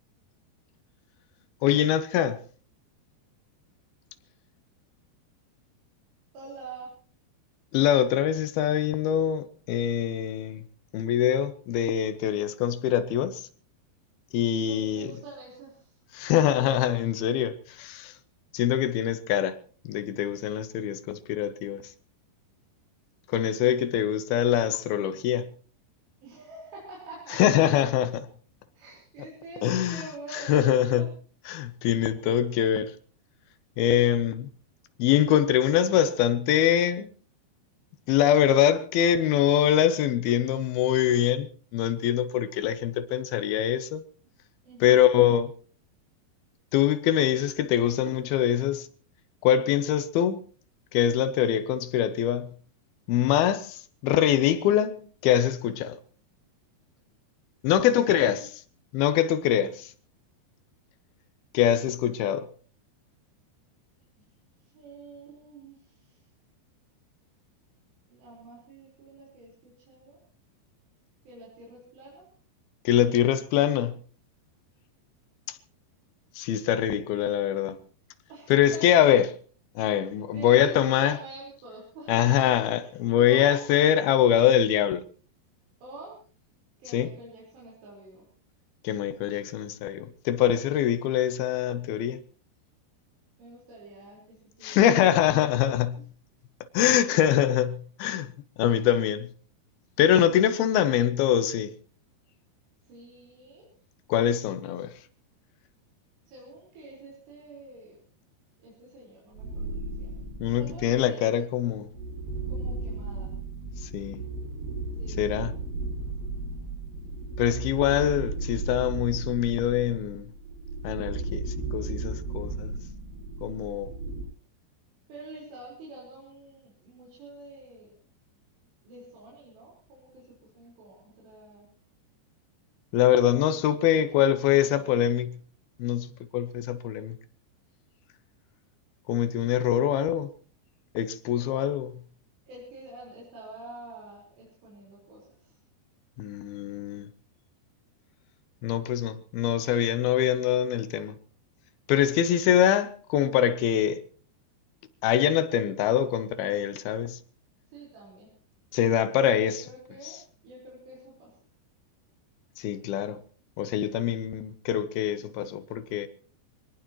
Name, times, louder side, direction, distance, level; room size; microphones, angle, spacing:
voice 1, 1.6-2.4 7.7-10.6 10.9-13.4 14.3-15.1 16.1-18.1 18.5-19.6 19.9-21.8 23.3-25.5 27.4-28.3 29.6-30.0 30.3-31.1 31.5-32.9 33.8-34.5 35.0-37.1 38.1-44.0 44.8-45.5 46.7-48.9 49.4-50.4 50.9-52.5 53.1-56.0 57.6-58.4 58.9-59.9 61.5-62.5 72.9-73.9 75.5-75.6 76.4-77.8 78.5-79.3 79.8-81.2 82.1-85.0 86.9-87.1 88.8-92.2 94.6-96.0 96.7-98.3 98.6-99.3 100.0-101.7 104.1-104.9 110.4-111.9 113.9-114.2 115.2-115.5 117.4-120.3 120.8-121.4 121.7-122.7 123.4-123.9 132.9-135.3 135.8-137.2 139.1-140.3 140.9-141.9 146.2-147.1 148.6-151.1 151.9-154.0 155.0-157.2 158.7-159.6 160.0-160.2 162.6-163.2 163.6-166.1, left 10 dB, 75° left, 2.5 m, -24 dB
voice 2, 6.3-6.9 14.4-16.0 26.2-27.6 28.7-31.1 44.6-45.0 57.8-58.4 64.7-66.2 68.1-70.2 71.2-72.3 78.3-79.1 79.8-82.5 82.8-82.9 83.2-83.6 85.8-86.2 86.8-88.2 93.4-94.9 102.9-103.7 106.3-108.0 108.6-111.3 112.5-113.3 115.0-115.2 125.1-127.9 128.8-130.3 130.5-131.7 132.9-135.0 142.5-145.6 157.7-158.3 159.4-160.2 160.4-161.4, right 2 dB, 80° right, 6.7 m, -46 dB
sound 1, 109.3-111.1 111.7-124.2, right 2 dB, 45° right, 6.6 m, -35 dB
24.5 x 18.5 x 3.0 m
omnidirectional pair, 4.8 m